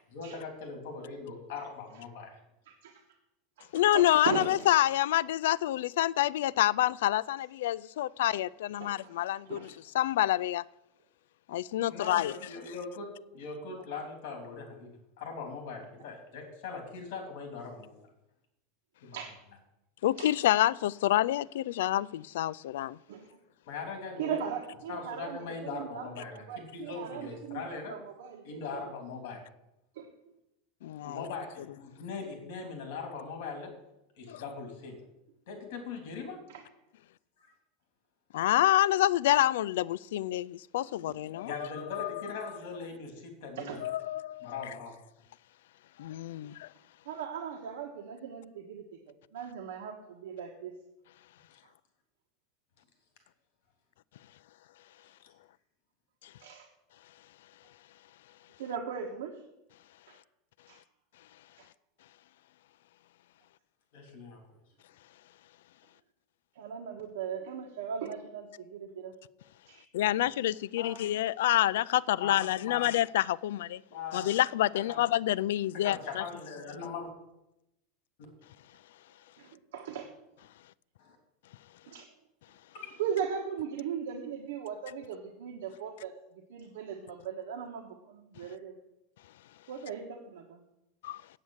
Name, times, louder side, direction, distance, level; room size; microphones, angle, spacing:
voice 1, 0.1-2.4 11.8-14.9 15.2-18.0 19.0-19.2 23.7-24.4 24.9-27.9 28.4-29.4 31.0-33.7 34.2-35.0 35.5-36.4 37.4-37.5 41.4-43.8 44.4-44.9 63.9-64.4 70.8-71.0 72.2-72.9 73.9-74.4 74.9-75.0 75.8-77.1 81.0-81.2, left 4 dB, 55° left, 3.1 m, -40 dB
voice 2, 2.7-3.0 3.6-4.7 8.8-9.2 9.4-9.7 19.1-19.3 20.2-20.3 23.1-23.4 24.2-28.9 29.9-30.1 36.5-36.6 40.8-41.2 43.6-43.8 47.0-49.0 49.3-50.7 56.4-56.7 58.6-59.4 60.1-60.2 60.7-60.8 61.6-61.7 66.5-69.1 69.7-69.8 79.1-80.1 81.9-82.1 83.0-88.8 89.7-90.6, right 7 dB, 85° right, 1.3 m, -38 dB
voice 3, 3.7-10.6 11.5-12.3 20.0-23.0 30.8-31.2 34.3-34.4 38.3-42.1 43.8-44.5 46.0-46.7 69.9-73.8 74.1-76.2 91.0-91.2, left 14 dB, 80° left, 0.3 m, -28 dB
8.4 x 8.0 x 7.2 m
supercardioid pair, 175°, 0 cm